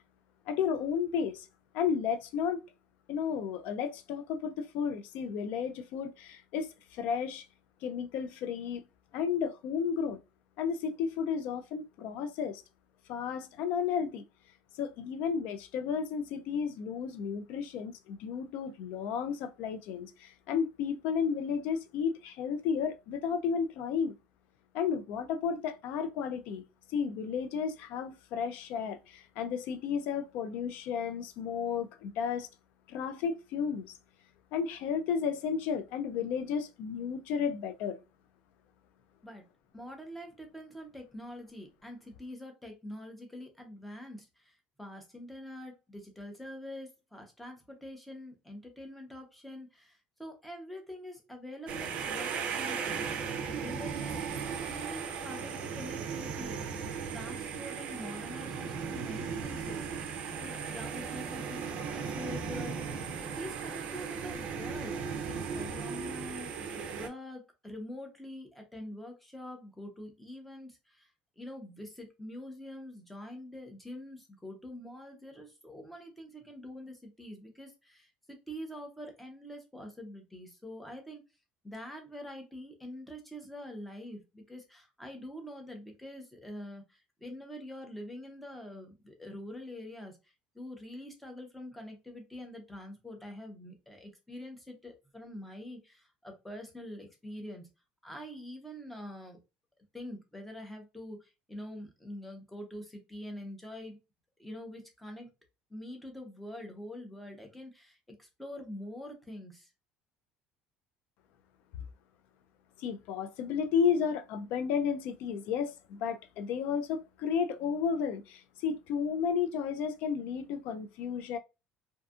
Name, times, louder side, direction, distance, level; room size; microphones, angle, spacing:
voice 1, 0.5-1.5 1.7-2.6 3.1-7.4 7.8-8.8 9.1-10.2 10.6-12.6 13.1-14.2 14.8-24.1 24.7-26.6 26.9-32.5 32.9-34.0 34.5-38.0 112.8-121.4, left 7 dB, 65° left, 0.3 m, -33 dB
voice 2, 39.7-53.0 53.6-54.4 54.7-56.6 57.1-60.1 60.4-62.8 63.2-71.1 71.4-81.3 81.6-97.7 98.0-99.4 99.9-104.0 104.4-105.3 105.7-109.7, left 1 dB, 5° left, 0.6 m, -45 dB
sound 1, 51.7-67.1, right 6 dB, 50° right, 0.4 m, -37 dB
2.5 x 2.3 x 2.4 m
cardioid pair, 145°, 3 cm